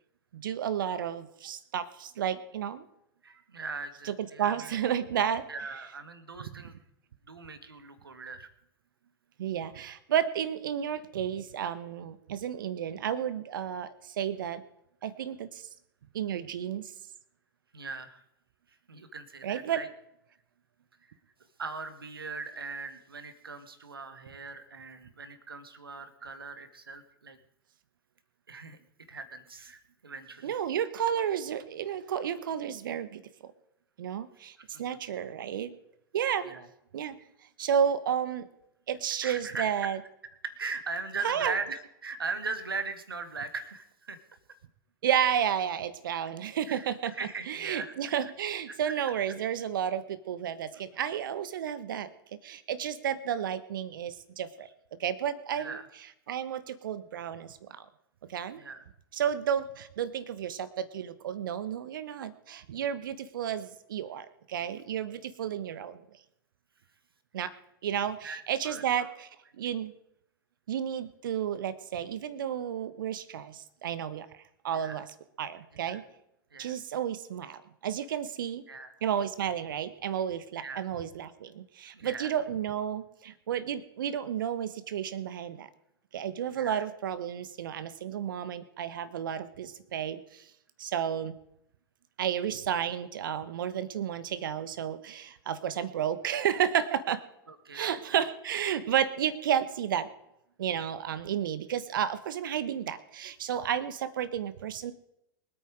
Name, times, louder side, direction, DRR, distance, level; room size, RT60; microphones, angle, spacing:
voice 1, 0.3-2.8 4.0-5.5 6.4-6.5 9.4-14.6 15.0-15.7 16.1-16.9 19.4-19.8 30.4-33.5 34.0-35.8 36.1-36.5 36.9-37.2 37.6-38.5 38.9-40.0 41.2-41.6 45.0-47.1 47.5-52.1 52.4-54.7 55.0-55.8 56.3-57.8 58.3-58.6 59.1-66.0 67.3-67.5 67.8-69.3 69.6-69.9 70.7-76.0 76.6-78.6 79.0-85.7 86.1-90.5 90.8-91.4 92.2-97.2 97.7-100.1 100.6-104.9, right 9 dB, 65° right, 15 dB, 1.4 m, -32 dB
voice 2, 3.2-4.7 5.5-6.8 7.3-8.5 17.7-18.2 18.9-19.9 21.6-27.4 28.5-28.8 29.1-30.5 36.5-36.7 39.2-39.7 40.4-44.2 46.7-47.9 48.7-48.9 55.5-55.9 58.6-58.8 68.2-69.1 74.7-75.0 75.7-76.0 76.5-76.7 78.7-78.9 80.6-80.8 81.9-82.3 86.5-86.8 97.5-97.9, right 4 dB, 80° right, 10 dB, 2.0 m, -39 dB
24.5 x 9.1 x 4.9 m, 0.80 s
figure-of-eight pair, 90°, 12 cm